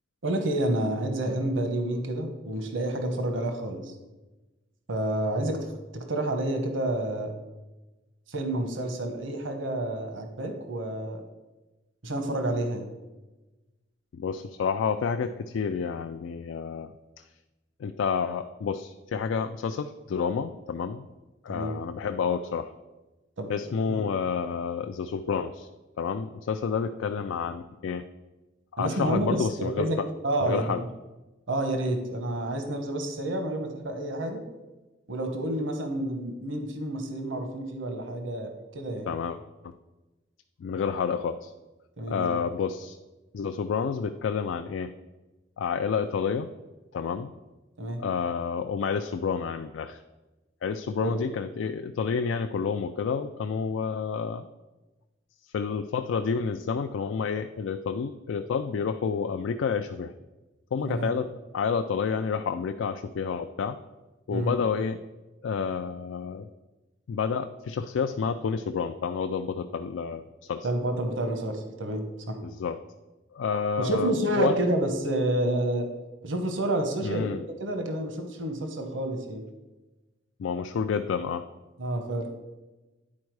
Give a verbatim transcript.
بقول لك ايه، انا قاعد زهقان بقالي يومين كده ومش لاقي حاجه اتفرج عليها خالص. فعايزك تق- تقترح عليا كده فيلم مسلسل اي حاجه عجباك ومش انا اتفرج عليها يعني. بص، بصراحة هو في حاجات كتير يعني آه، انت بص في حاجة مسلسل دراما. تمام. آه، تمام. انا بحبه قوي بصراحة. طب اسمه ذا سوبرانوس. تمام. المسلسل ده بيتكلم عن ايه؟ انا اسمع هشرح لك عنه برضو بس بس من غير ف... عايزك من اه غير حرق. يعني. اه يا ريت، انا عايز نبذه بس سريعه من غير ما تحرق اي حاجه. ولو تقول لي مثلا مين في ممثلين معروفين فيه ولا حاجه كده يعني. تمام. من غير حرق خالص. تمام يا ريت. آه بص، ذا سوبرانوس بيتكلم عن ايه؟ عائلة إيطالية. تمام. تمام. آه هم عائلة سوبرانو يعني من الآخر. عائلة سوبرانو دي كانت ايه، إيطاليين يعني كلهم وكده، وكانوا آه، في الفترة دي من الزمن كانوا هم إيه، الإيطال الإيطال بيروحوا أمريكا يعيشوا فيها. فهم كانت تمام. عائلة عائلة إيطالية يعني، راحوا أمريكا عاشوا فيها وبتاع. مم. وبدأوا إيه، آه بدأ في شخصية اسمها توني سوبرانو. تمام. هو ده البطل بتاع ده المسلسل. البطل بتاع المسلسل، تمام صح. بالظبط. بشوف له آه صور وقت. كده بس آه، بشوف له صور على السوشيال مم. ميديا كده، لكن انا ما شفتش المسلسل خالص يعني. ما هو مشهور جدا اه. اه فعلا.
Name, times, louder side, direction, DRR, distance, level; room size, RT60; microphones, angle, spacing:
voice 1, 0.2-3.9 4.9-5.7 5.9-7.3 8.3-11.2 12.0-12.9 21.5-21.7 23.4-23.5 23.9-24.0 28.8-30.7 31.5-34.4 35.1-39.1 42.0-42.4 47.8-48.0 51.0-51.2 60.8-61.1 64.3-64.6 70.6-72.4 73.8-75.9 76.2-79.4 81.8-82.3, right 1 dB, 75° right, 5 dB, 1.0 m, -29 dB
voice 2, 14.1-16.9 17.8-21.1 21.4-22.7 23.5-25.7 26.0-28.1 28.7-29.9 30.4-30.8 39.1-39.4 39.6-39.7 40.6-41.5 42.1-43.0 43.3-44.9 45.6-46.5 46.9-47.3 48.0-50.0 50.6-54.5 55.5-60.1 60.7-61.3 61.5-63.8 64.3-65.0 65.4-66.4 67.1-70.2 70.5-70.7 72.4-72.8 73.3-74.1 74.4-74.5 77.0-77.4 80.4-81.4, left 6 dB, 75° left, 8 dB, 0.3 m, -29 dB
9.6 x 4.4 x 4.7 m, 1.1 s
head